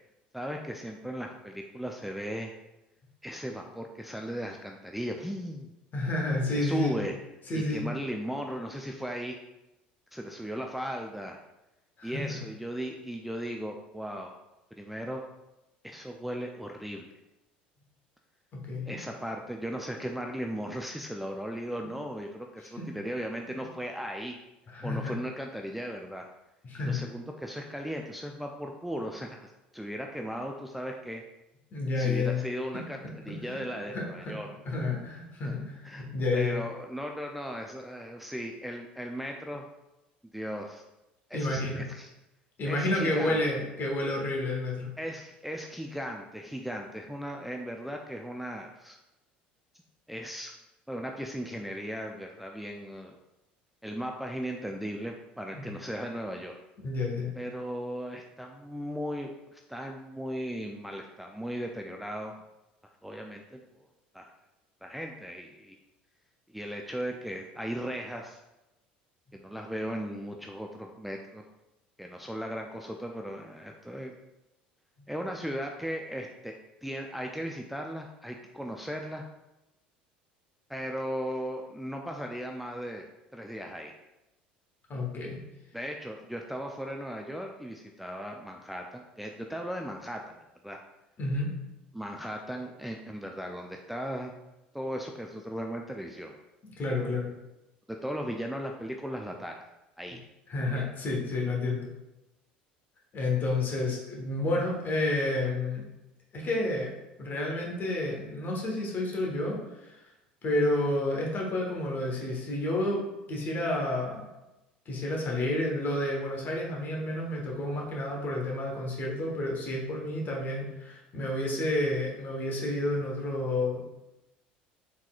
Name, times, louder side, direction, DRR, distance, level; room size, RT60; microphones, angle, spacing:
voice 1, 0.3-2.5 3.2-5.7 6.5-7.2 7.5-9.3 10.1-11.4 12.0-14.3 14.8-15.2 15.8-17.2 18.9-24.3 24.8-26.3 26.8-31.2 32.0-33.0 33.3-34.5 35.4-35.5 35.8-36.1 36.3-39.7 40.3-40.8 41.3-42.1 42.7-43.4 45.0-49.0 50.1-50.5 50.9-53.2 53.8-56.6 57.4-62.4 63.0-63.6 64.1-64.3 64.8-65.8 66.5-68.4 69.3-71.4 72.0-74.1 75.1-76.5 76.8-79.2 80.7-83.1 83.3-83.9 85.7-90.8 91.9-94.3 94.7-96.3 97.9-99.5 100.0-100.2 100.7-100.9, equal, ahead, 1 dB, 0.4 m, -37 dB
voice 2, 5.9-7.0 7.5-7.8 12.0-12.4 18.5-18.9 22.8-22.9 23.6-23.7 24.7-25.2 26.6-27.0 31.7-32.4 33.4-33.6 33.9-34.3 34.6-36.6 41.3-41.8 42.6-44.9 55.5-55.7 56.8-57.4 84.9-85.4 91.2-91.5 96.6-97.3 100.5-101.9 103.1-105.9 106.3-106.9 107.2-110.1 110.4-113.0 113.3-114.2 114.8-123.8, left 2 dB, 40° left, -1 dB, 1.4 m, -30 dB
4.4 x 3.7 x 2.5 m, 0.97 s
hypercardioid pair, 65°, 5 cm